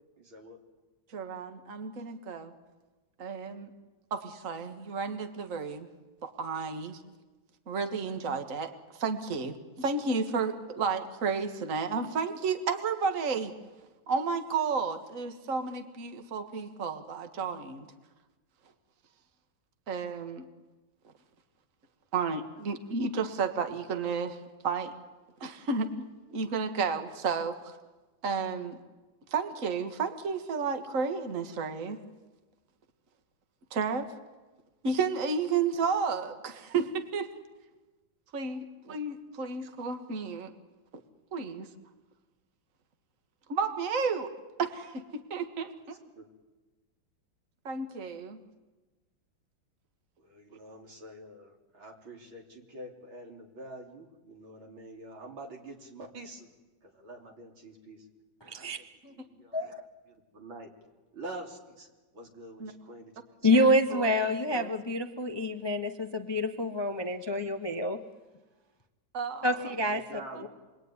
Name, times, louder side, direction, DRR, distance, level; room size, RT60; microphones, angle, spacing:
voice 1, 0.2-0.6 45.9-46.3 50.2-56.5 56.8-58.1 58.5-60.7 61.1-63.4 69.8-70.5, right 1 dB, 70° right, 1 dB, 4.3 m, -47 dB
voice 2, 1.1-2.5 3.2-3.7 4.1-5.9 6.2-7.0 7.7-13.5 14.1-17.9 19.9-20.5 22.1-24.4 24.6-24.9 25.4-26.1 26.3-27.6 28.2-28.8 29.3-32.0 33.7-34.1 34.8-37.3 38.3-40.5 41.3-41.7 43.5-44.3 44.6-45.7 47.7-48.4 58.6-58.7 59.0-59.1 62.6-62.7 63.5-64.1 64.5-64.7 69.1-69.7, right 5 dB, 40° right, 7 dB, 1.9 m, -32 dB
voice 3, 58.4-58.8 59.5-59.7 63.4-68.0 69.4-70.0, left 1 dB, 20° left, 6 dB, 0.7 m, -27 dB
27.5 x 22.0 x 9.6 m, 1.2 s
omnidirectional pair, 2.2 m